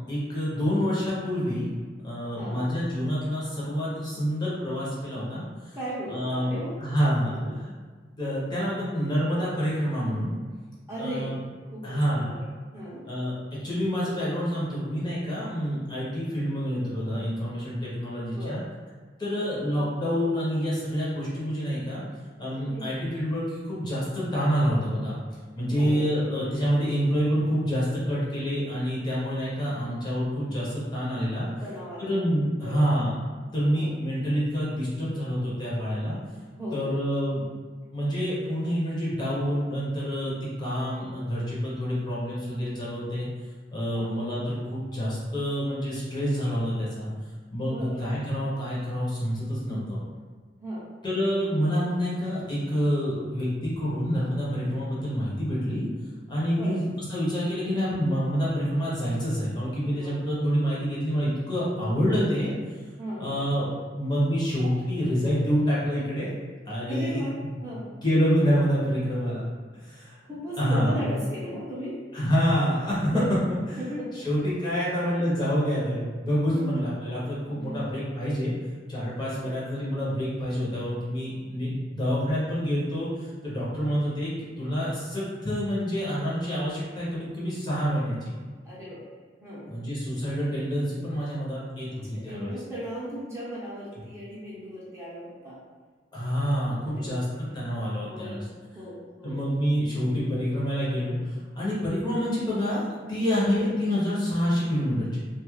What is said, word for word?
एक दोन वर्षापूर्वी अ, हां. माझ्या जीवनातला सर्वात सुंदर प्रवास केला होता. काय अ, बोलता? अरे वाह! हां. तर त्याला म्हणतात नर्मदा परिक्रमा म्हणून. अ, अरे! खूपच हां. सुंदर. हां. अ, ॲक्चुअली माझं बॅकग्राऊंड सांगतो. मी नाही का अं, आय-टी फील्डमधून येतो बघा, इन्फॉर्मेशन टेक्नॉलॉजीच्या. बरं, तर अ, बरं. लॉकडाऊन आणि या सगळ्या गोष्टी-गोष्टी नाही का, अं, हं. आय-टी फील्डवर खूप जास्त ताण आला होता बघा. म्हणजे हो. अ, त्याच्यामध्ये एम्प्लॉयी पण खूप जास्त कट केले आणि त्यामुळे नाही का आमच्यावर खूप जास्त ताण आलेला. तणाव तर आला. अ, बरोबर. हां, तर मी हां. मेंटली इतका डिस्टर्ब झालो होतो त्या वेळेला. हो. तर अ, म्हणजे पूर्ण एनर्जी डाउन, नंतर अ, ते काम, अ, घरचे पण थोडे प्रॉब्लेम्स वगैरे चालू होते. अ, हां. मला तर खूप जास्त म्हणजे स्ट्रेस झाला होता त्याचा. मग बरं. काय करावं, काय करावं समजतच नव्हतं. हां. तर अ, मला मग नाही का एक अ, व्यक्तीकडून नर्मदा परिक्रमाबद्दल माहिती भेटली आणि मी बरं. असा विचार केला, की नाही आपण नर्मदा परिक्रमाला जायचंच आहे. कारण की मी त्याच्याबद्दल थोडी माहिती घेतली. मला इतकं आवडलं ते. अ, हां. मग मी शेवटी रिझाइन देऊन टाकलं इकडे अरे आणि वाह! हां. गेलो मी नर्मदा परिक्रमाला. खूपच मोठं हां. धाडस केलं हां तुम्ही. हां. शेवटी काय आता म्हटलं जाऊ दे आता. बघूच म्हटलं आपल्याला आता खूप मोठा ब्रेक पाहिजे. चार पाच महिन्याचा तरी मला ब्रेक पाहिजे होता. कारण की मी नी दवाखान्यात पण गेलतो, तर डॉक्टर म्हणत होते, की तुला सक्त म्हणजे आरामची आवश्यकता आहे कमीत कमी सहा महिन्याची. अरे वाह! हां. म्हणजे सुसायडल टेंडन्सी पण माझ्या मनात येत होती म्हणजे एवढं त्यावेळेस. तणाव तुमच्या मनावरती आणि मेंदूवरती आला होता. हां, खूप अरे जास्त बापरे! तणाव आला होता हो, त्यावेळेस. हो, तर हो. मग मी शेवटी परिक्रमाला गेलो आणि परिक्रमा म्हणजे बघा ती आहे तीन हजार सहाशे किलोमीटरची.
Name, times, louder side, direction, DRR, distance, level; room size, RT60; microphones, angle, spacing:
voice 1, 0.1-1.7 2.0-5.4 6.1-7.7 8.2-10.3 11.0-11.4 11.8-12.3 13.0-18.6 19.2-22.0 22.4-25.1 25.6-31.5 32.0-33.1 33.5-36.2 36.7-37.5 37.9-40.3 40.6-43.3 43.7-47.1 47.5-50.0 51.0-55.9 56.3-62.5 63.2-66.3 66.7-67.6 68.0-69.4 69.9-70.1 70.6-70.9 72.1-73.2 73.7-78.5 78.9-83.1 83.4-88.3 89.7-92.6 96.1-98.4 99.2-101.2 101.6-102.8 103.1-105.2, equal, 25° left, -8 dB, 0.8 m, -27 dB
voice 2, 5.7-6.8 7.3-7.5 10.9-11.3 11.7-12.4 12.7-13.1 18.2-18.6 19.2-19.5 22.7-22.9 25.8-26.1 26.4-26.5 31.6-32.2 32.6-32.9 33.7-33.9 36.5-36.9 43.9-44.1 47.6-48.0 50.6-50.8 56.6-56.7 59.9-60.2 63.0-63.4 66.9-67.9 70.3-72.0 73.1-73.5 73.8-74.2 74.7-74.9 76.5-76.9 77.5-78.0 79.4-79.6 88.6-89.0 89.4-89.6 92.3-95.6 96.8-97.5 98.1-99.4 103.5-103.7, equal, 15° right, -8 dB, 0.7 m, -37 dB
2.7 x 2.3 x 3.0 m, 1.5 s
head